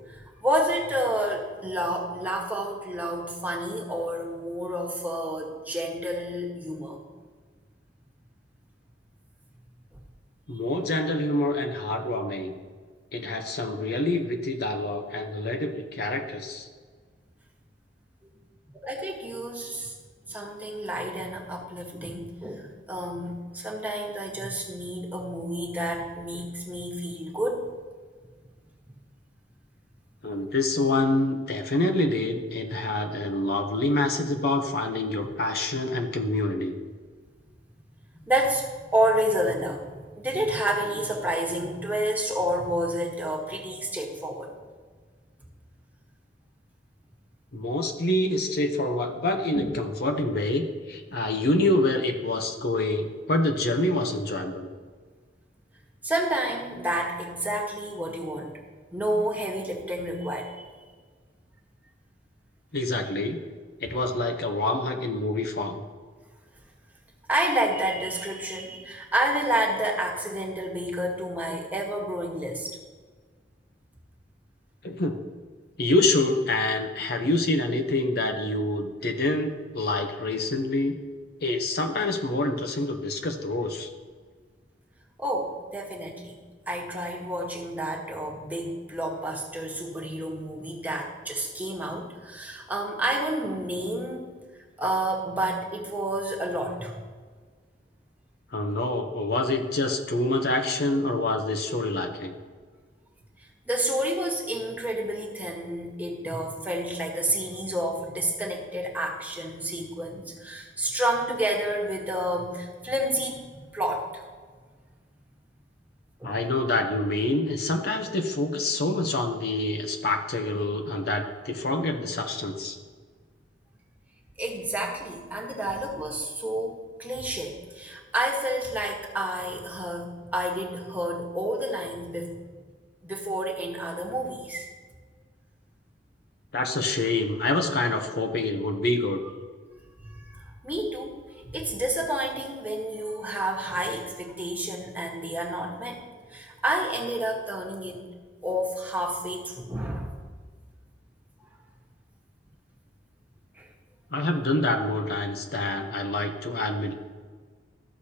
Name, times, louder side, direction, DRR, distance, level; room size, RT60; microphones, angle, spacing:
voice 1, 0.1-7.0 18.8-19.9 20.3-27.6 38.1-44.5 49.5-49.7 56.0-58.5 58.9-60.7 67.3-72.8 85.2-86.3 86.7-94.4 94.8-97.0 103.7-114.2 116.2-116.4 124.4-132.3 133.0-134.7 140.0-148.0 148.4-150.2 153.6-153.7, right 1 dB, 10° right, -1 dB, 1.3 m, -30 dB
voice 2, 10.5-12.5 13.1-16.7 30.2-36.8 47.5-54.7 62.7-63.4 63.8-65.8 74.8-75.2 75.8-81.0 81.4-83.9 98.5-102.4 116.2-122.8 136.5-139.2 154.1-156.9, left 2 dB, 65° left, 5 dB, 0.9 m, -26 dB
14.0 x 6.5 x 2.9 m, 1.5 s
head